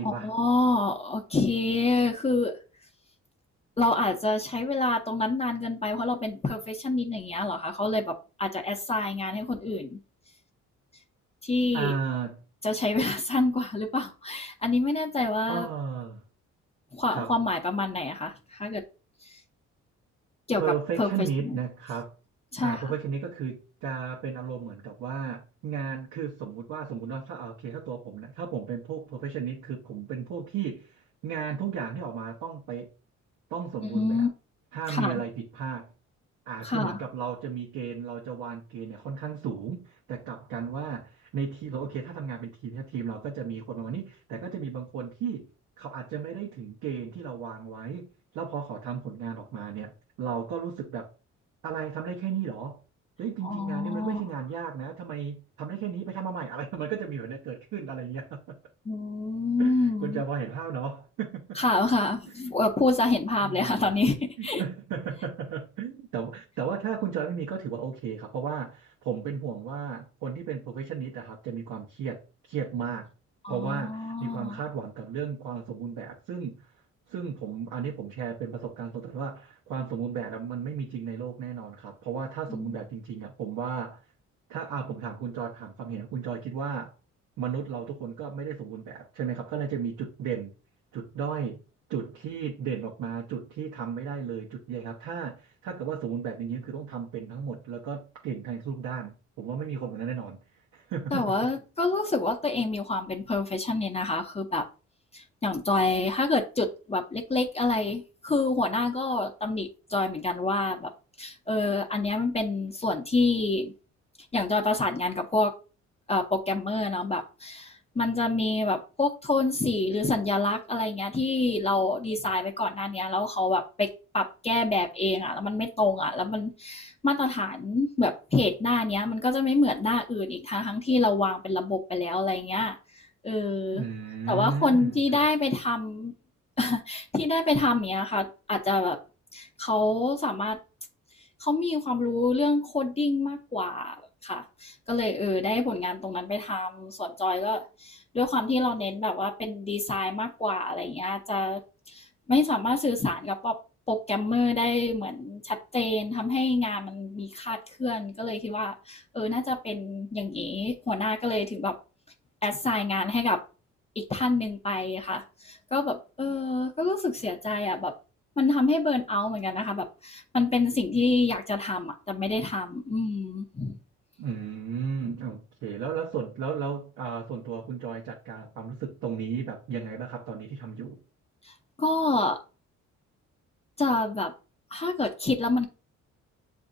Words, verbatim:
อ๋อเปล่าโอเคคือเราอาจจะใช้เวลาตรงนั้นนานเกินไปเพราะเราเป็น perfectionist อย่างเงี้ยเหรอคะเขาเลยแบบอาจจะ assign งานให้คนอื่นที่อ่าจะใช้เวลาสั้นกว่าหรือเปล่าอันนี้ไม่แน่ใจว่าเออความครับ ความหมายประมาณไหนอะคะถ้าเกิดเกี่ยวกับ perfectionist perfection นะครับอ่า ใช่ค่ะ perfectionist ก็คือจะเป็นอารมณ์เหมือนกับว่างานคือสมมุติว่าสมมุติว่าถ้าโอเคถ้าตัวผมนะถ้าผมเป็นพวก perfectionist คือผมเป็นพวกที่งานทุกอย่างที่ออกมาต้องเป๊ะต้องสมอืมบูรณ์แบบห้ามมีค่ะอะไรผิดพลาดอ่าคือค่ะเหมือนกับเราจะมีเกณฑ์เราจะวางเกณฑ์เนี่ยค่อนข้างสูงแต่กลับกันว่าในทีมเราโอเคถ้าทำงานเป็นทีมถ้าทีมเราก็จะมีคนประมาณนี้แต่ก็จะมีบางคนที่เขาอาจจะไม่ได้ถึงเกณฑ์ที่เราวางไว้ แล้วพอเขาทำผลงานออกมาเนี่ยเราก็รู้สึกแบบอะไรทำได้แค่นี้เหรอเฮ้ยจอ๋ริงๆงานเนี้มันไม่อใช่งานยากนะทำไมทำได้แค่นี้ไปทำมาใหม่อะไรมันก็จะมีแบบเนี้ยเกิดขึ้นอะไรเงี้ย อืม คุณจะพอเห็นภาพเนาะ ค่ะค่ะเอ่อพูดจะเห็นภาพเลยค่ะตอนนี้ แต่แต่ว่าถ้าคุณจอยไม่มีก็ถือว่าโอเคครับเพราะว่าผมเป็นห่วงว่าคนที่เป็น perfectionist นะครับจะมีความเครียดเครียดมากเพอ๋ราะว่ามีอความคาดหวังกับเรื่องความสมบูรณ์แบบซึ่งซึ่งผมอันนี้ผมแชร์เป็นประสบการณ์ส่วนตัวว่าความสมบูรณ์แบบอะมันไม่มีจริงในโลกแน่นอนครับเพราะว่าถ้าสมบูรณ์แบบจริงๆอ่ะผมว่าถ้าเอาผมถามคุณจอยถามความเห็นคุณจอยคิดว่ามนุษย์เราทุกคนก็ไม่ได้สมบูรณ์แบบใช่ไหมครับก็น่าจะมีจุดเด่น จุดด้อยจุดที่เด่นออกมาจุดที่ทำไม่ได้เลยจุดใหญ่ครับถ้าถ้าเกิดว่าสมบูรณ์แบบอย่างนี้คือต้องทำเป็นทั้งหมดแล้วก็เก่งทางทุกด้านผมว่าไม่มีคนแบบนั้นแน่นอน แต่ว่าก็รู้สึกว่าตัวเองมีความเป็น perfectionist นะคะคือแบบอย่างจอยถ้าเกิดจุดแบบเล็กๆอะไรคือหัวหน้าก็ตำหนิจอยเหมือนกันว่าแบบเอออันเนี้ยมันเป็นส่วนที่อย่างจอยประสานงานกับพวกเอ่อโปรแกรมเมอร์เนาะแบบมันจะมีแบบพวกโทนสีหรือสัญลักษณ์อะไรเงี้ยที่เราดีไซน์ไปก่อนหน้านี้แล้วเขาแบบไปปรับแก้แบบเองอะแล้วมันไม่ตรงอะแล้วมัน มาตรฐานแบบเพจหน้าเนี้ยมันก็จะไม่เหมือนหน้าอื่นอีกทั้งทั้งที่เราวางเป็นระบบไปแล้วอะไรเงี้ยเอออืแต่ว่าคนมที่ได้ไปทำที่ได้ไปทำเนี้ยค่ะอาจจะแบบเขาสามารถเขามีความรู้เรื่องโคดดิ้งมากกว่าค่ะก็เลยเออได้ผลงานตรงนั้นไปทำส่วนจอยก็ด้วยความที่เราเน้นแบบว่าเป็นดีไซน์มากกว่าอะไรเงี้ยจะไม่สามารถสื่อสารกับ โปรแกรมเมอร์ได้เหมือนชัดเจนทำให้งานมันมีคลาดเคลื่อนก็เลยคิดว่าเออน่าจะเป็นอย่างนี้หัวหน้าก็เลยถึงแบบแอดไซน์งานให้กับอีกท่านหนึ่งไปค่ะก็แบบเออก็รู้สึกเสียใจอ่ะแบบมันทำให้เบิร์นเอาท์เหมือนกันนะคะแบบมันเป็นสิ่งที่อยากจะทำอ่ะแต่ไม่ได้ทำอืม อืมโอเคแล้วแล้วส่วนแล้วแล้วอ่าส่วนตัวคุณจอยจัดการความรู้สึกตรงนี้แบบยังไงบ้างครับตอนนี้ที่ทำอยู่ก็จะแบบถ้าเกิดคิดแล้วมัน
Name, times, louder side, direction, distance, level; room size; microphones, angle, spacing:
voice 1, 0.0-2.6 3.8-10.0 11.4-11.9 12.6-15.7 16.9-18.8 20.5-20.6 21.0-21.6 22.5-22.9 33.8-34.3 34.9-35.2 36.6-37.0 53.4-54.2 58.9-60.2 61.6-64.6 73.4-74.6 82.5-82.8 101.1-104.6 105.1-110.9 111.2-113.7 114.3-115.5 116.1-123.9 124.1-132.8 133.2-133.8 134.3-136.1 136.6-139.0 139.3-140.6 141.4-144.0 144.2-151.6 151.9-153.6 153.9-161.7 162.4-163.4 164.0-167.9 168.4-173.8 181.4-182.4 183.8-184.3 184.7-185.7, left 2 dB, 20° left, 0.6 m, -27 dB
voice 2, 11.7-12.3 15.5-16.2 17.1-17.3 20.6-22.1 22.6-32.9 33.5-34.3 34.7-35.9 36.5-45.5 45.8-48.1 48.3-49.9 50.2-51.1 51.6-52.8 53.2-58.6 59.6-61.6 63.4-63.9 64.4-72.2 72.5-73.1 73.5-76.6 77.1-84.0 84.5-86.9 87.4-90.5 90.9-91.6 91.9-100.4 100.7-101.3 133.7-135.3 174.2-181.0, right 7 dB, 85° right, 0.9 m, -34 dB
6.8 x 2.6 x 2.5 m
cardioid pair, 90°, 30 cm